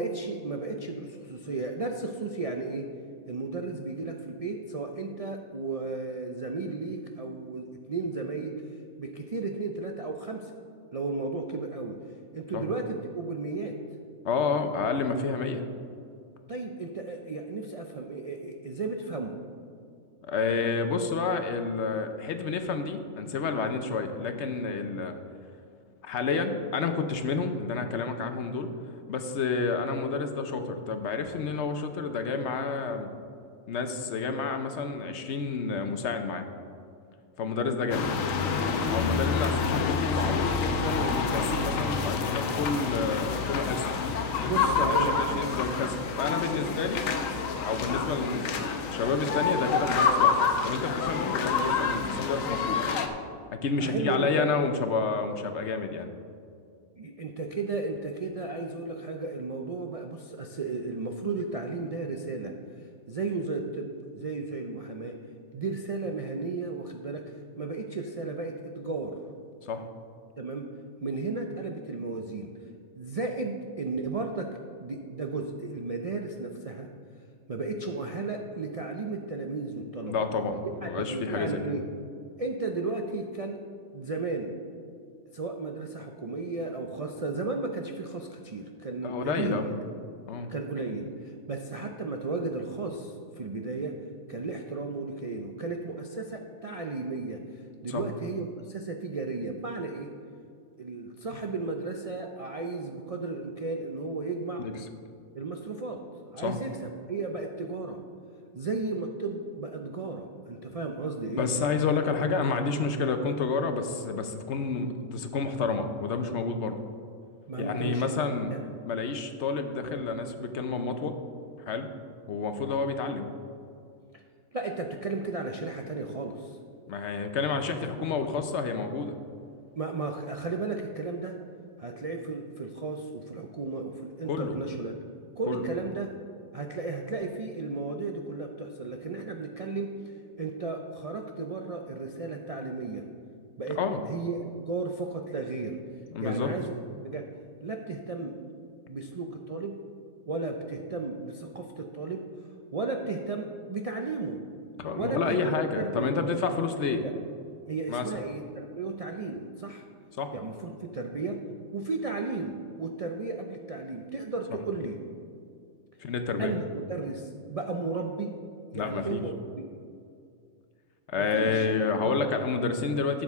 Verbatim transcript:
بقتش ما بقتش دروس خصوصيه. درس خصوصي يعني ايه؟ المدرس بيجي لك في البيت، سواء انت وزميل ليك او اتنين زمايل، بالكتير اتنين تلاته او خمسه لو الموضوع كبر قوي. انتوا اه دلوقتي بتبقوا بالميات. اه اقل ما فيها مية. طيب انت يعني نفسي افهم إيه- إيه- ازاي بتفهموا؟ آه بص بقى، ال- حته بنفهم دي هنسيبها لبعدين شويه، لكن ال- حاليا انا ما كنتش منهم اللي انا هكلمك عنهم دول، بس آه، انا المدرس ده شاطر. طب عرفت منين هو شاطر؟ ده جاي معاه ناس، جاي معاه مثلا عشرين مساعد معاه، فالمدرس ده جامد. هو المدرس ده اساسا بيدي معروف جدا، وبيكسب مثلا في كل كل حصه بص يا مش باشا، مش ينزل كذا. فانا بالنسبه لي او بالنسبه للشباب التانية ده كده مدرس واحد. طب انت بتفهم من كده مدرس مظبوط، اكيد مش هتيجي حلو. عليا انا ومش هبقى مش هبقى جامد يعني. انت كده انت كده عايز اقول لك حاجه. الموضوع بقى بص، أصل المفروض التعليم ده رساله، زيه زي الطب، زيه زي المحاماه. دي رساله مهنيه، واخد بالك؟ ما بقتش رساله، بقت اتجار. صح. تمام. من هنا اتقلبت الموازين. زائد ان برضك دي- ده جزء المدارس نفسها ما بقتش مؤهله لتعليم التلاميذ لا والطلبه. طبعا مبقاش في حاجه زي يعني كده. ايه؟ انت دلوقتي كان زمان سواء مدرسه حكوميه او خاصه، زمان ما كانش فيه خاص كتير، كان قليل قليل جدا، أوي. كان اه قليل. بس حتى ما تواجد الخاص في البدايه كان له احترامه ولكيانه، كانت مؤسسه تعليميه. صح. دلوقتي هي مؤسسه تجاريه. بمعنى ايه؟ صاحب المدرسة عايز بقدر الإمكان إن هو يجمع يكسب. المصروفات، عايز صح. يكسب. هي بقت تجارة، زي ما الطب بقى تجارة. أنت فاهم قصدي إيه؟ بس عايز اقول لك على حاجه، انا ما عنديش مشكله تكون تجاره، بس بس تكون بس تكون محترمه، وده مش موجود برضه. ما ما يعني مش مثلا لا. ما الاقيش طالب داخل، انا اسف بالكلمه، مطوه حلو، هو المفروض هو بيتعلم. لا، أنت بتتكلم كده على شريحة تانية خالص. ما هي كلام عن شركه الحكومه والخاصه هي موجوده. ما ما خلي بالك، الكلام ده هتلاقيه في في الخاص وفي الحكومة وفي كله الانترناشونال. كل كله. الكلام ده هتلاقي هتلاقي فيه المواضيع دي كلها بتحصل. لكن احنا بنتكلم، انت خرجت بره الرسالة التعليمية، بقت هي اه جار فقط لا غير. يعني عايز بالظبط. أقول حاجة، لا بتهتم بسلوك الطالب، ولا بتهتم بثقافة الطالب، ولا بتهتم بتعليمه، ولا ولا اي بتهتم حاجه. طب انت بتربيته. بتدفع فلوس ليه هي هي اسمها مثلا؟ ايه؟ تربيه وتعليم، صح؟ يعني صح. المفروض في تربيه وفي تعليم، والتربيه قبل التعليم. تقدر صح. تقول لي فين انهي التربيه؟ مدرس بقى مربي؟ لا يعني ايه مفيش. مربي؟ مفيش. آه هقول لك على المدرسين دلوقتي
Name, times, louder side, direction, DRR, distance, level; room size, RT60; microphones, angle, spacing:
voice 1, 0.0-2.9 3.3-8.6 9.0-10.5 10.9-11.9 12.3-13.8 16.5-19.4 44.5-45.6 53.8-54.8 57.0-62.5 63.1-65.2 65.5-69.1 70.4-70.7 71.0-72.5 73.0-74.5 74.8-76.9 77.5-80.2 80.8-81.8 82.4-83.6 83.9-84.5 85.3-89.7 90.5-94.0 94.3-100.1 100.8-104.7 105.4-108.0 108.5-111.5 117.5-118.1 118.5-118.6 124.5-126.6 127.9-128.0 129.8-131.3 131.8-134.9 135.4-136.1 136.5-139.9 140.4-143.0 143.6-143.8 144.1-145.8 146.2-146.7 147.0-147.3 147.6-148.4 148.9-149.7 150.3-152.2 152.7-154.4 154.9-156.3 156.9-157.1 157.7-159.8 160.3-161.4 161.7-165.0 166.4-168.3 168.7-169.6 171.1-171.7 171.9-172.2, right 3 dB, 60° right, 3 dB, 0.3 m, -34 dB
voice 2, 14.2-15.6 20.2-25.2 26.0-28.7 29.1-33.1 33.7-36.5 37.4-38.1 38.9-43.9 44.4-47.0 47.6-50.4 50.6-52.9 53.5-56.1 69.6-69.8 80.0-81.8 89.0-89.7 90.3-90.5 97.9-98.1 104.6-104.7 106.4-106.6 111.3-116.8 117.6-118.5 118.8-121.1 121.7-121.9 122.3-123.3 126.9-129.1 134.3-134.6 135.5-135.6 143.8-144.0 146.1-146.5 154.8-157.0 157.9-158.1 160.2-160.3 166.0-166.5 168.7-169.2 171.1-173.2, left 4 dB, 60° left, 7 dB, 1.0 m, -29 dB
sound 1, 37.9-53.1, left 5 dB, 80° left, 1.1 m, -28 dB
12.5 x 7.7 x 3.6 m, 2.3 s
omnidirectional pair, 1.4 m